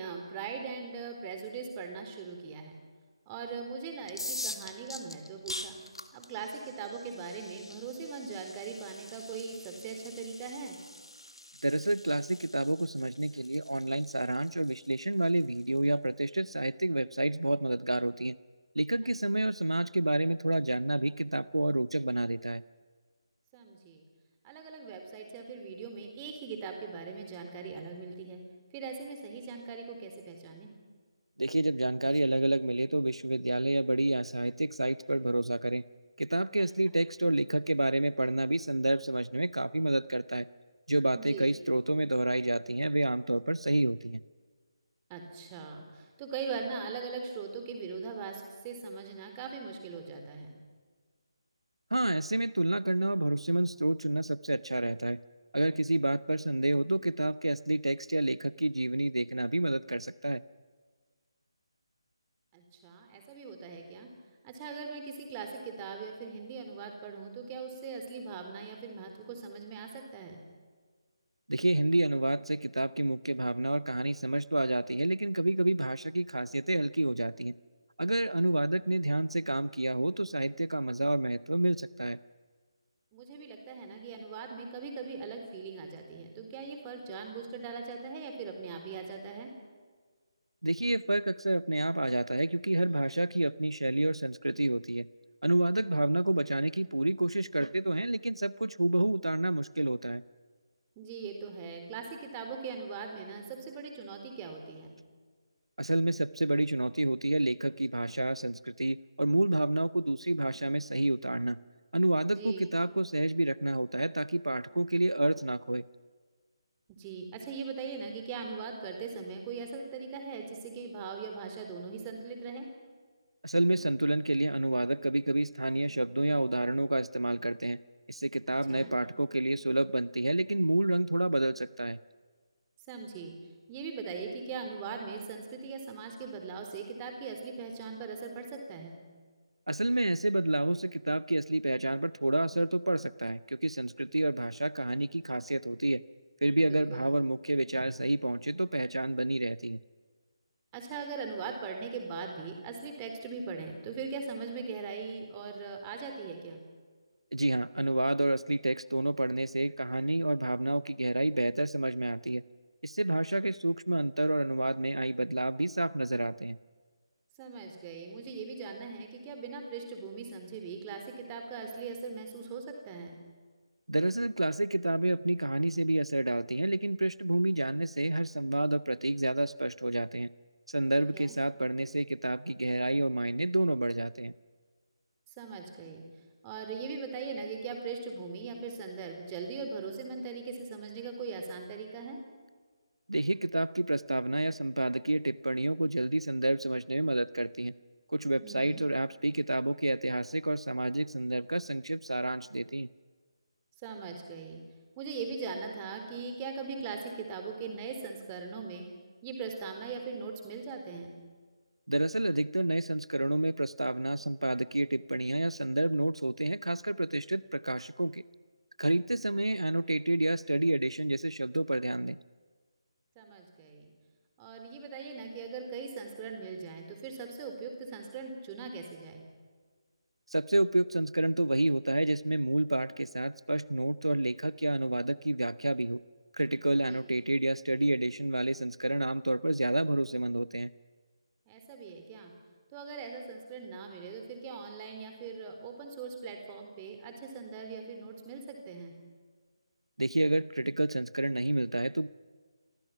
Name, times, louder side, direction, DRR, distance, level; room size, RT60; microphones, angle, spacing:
voice 1, 0.0-2.8 3.3-5.8 6.1-10.8 23.5-24.1 24.4-28.4 28.7-30.7 36.6-36.7 41.1-41.5 45.1-50.6 62.5-64.1 64.4-70.4 83.1-89.5 101.0-104.9 112.3-112.7 117.0-122.7 128.5-128.9 132.9-133.4 133.7-139.0 146.5-147.1 150.7-156.6 167.4-173.2 181.1-181.4 185.4-186.0 186.4-192.2 198.4-198.8 203.8-204.6 205.0-208.8 209.2-211.1 223.2-223.9 224.4-229.2 236.8-237.0 241.5-242.3 242.7-248.9, right 5 dB, 20° right, 4 dB, 4.1 m, -40 dB
Opening soda can, 4.0-15.8, left 1 dB, 90° left, 2.7 m, -44 dB
voice 2, 11.6-18.4 18.8-22.6 31.4-35.8 36.2-40.5 40.9-44.2 51.9-55.2 55.5-60.4 71.5-77.5 78.0-82.2 90.6-95.1 95.4-100.2 105.8-111.6 111.9-115.9 123.4-127.8 128.1-132.0 139.7-146.0 146.4-149.8 157.3-162.4 162.8-166.6 173.9-180.3 180.7-184.3 193.1-197.7 198.1-202.9 211.9-218.2 218.8-222.2 230.3-236.0 236.4-240.7 250.0-252.1, right 1 dB, 90° right, 18 dB, 0.6 m, -29 dB
30.0 x 24.5 x 6.0 m, 1.5 s
figure-of-eight pair, 150°, 3 cm